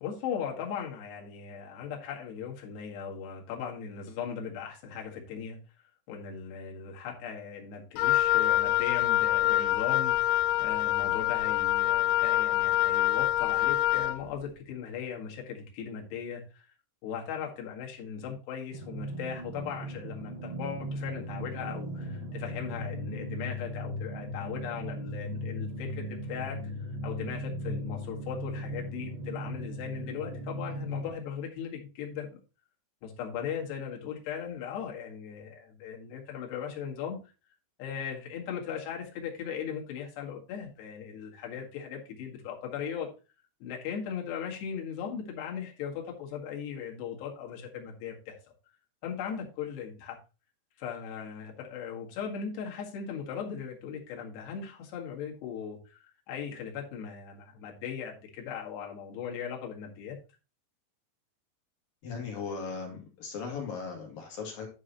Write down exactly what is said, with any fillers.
بُص، هو طبعًا يعني عندك حق مليون في المِيّة، وطبعًا النظام ده بيبقى أحسن حاجة في الدنيا، وإن ال الحق إنك تعيش ماديًا ب بنظام آآ الموضوع ده هي ت يعني هيوفّر عليك مآزق كتير مالية ومشاكل كتير مادية، وهتعرف تبقى ماشي بنظام كويس ومرتاح، وطبعًا عشان لمّا أنت برضه فعلًا تعوّدها أو تفهّمها ال دماغك أو تبقى تعوّدها على ال ال الفكر بتاعك أو دماغك في المصروفات والحاجات دي بتبقى عامل إزاي من دلوقتي، طبعًا الموضوع هيبقى مُريح ليك جدًا مستقبليًا زي ما بتقول فعلًا، آه، يعني إن أنت لمّا تبقى ماشي بنظام آآ، فأنت ما تبقاش عارف كده، كده إيه اللي ممكن يحصل قدّام، يعني الحاجات في حاجات كتير بتبقى قدريات، لكن أنت لمّا تبقى ماشي بنظام بتبقى عامل احتياطاتك قصاد أي ضغوطات أو مشاكل مادية بتحصل، فأنت عندك كل الحق. ف آآ، وبسبب إن أنت حاسس إن أنت متردد إنك تقول الكلام ده، هل حصل ما بينكم أي خلافات م م مادية قبل كده أو على موضوع ليه علاقة بالماديات؟ يعني هو الصراحة ما ما حصلش حاجة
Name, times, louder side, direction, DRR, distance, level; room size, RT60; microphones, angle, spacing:
voice 1, 0.0-5.6 6.1-16.7 17.0-32.4 33.0-37.2 37.8-43.1 43.6-48.4 49.0-50.2 50.8-60.2, left 7 dB, 70° left, -1 dB, 3.8 m, -38 dB
Wind instrument woodwind instrument, 8.0-14.2, left 14 dB, 90° left, 2.2 m, -25 dB
sound 1, 18.7-31.1, equal, 60° right, 1.3 m, -37 dB
voice 2, 62.0-64.7, left 5 dB, 55° left, 0 dB, 3.8 m, -38 dB
11.5 x 5.0 x 4.1 m, 0.32 s
omnidirectional pair, 5.2 m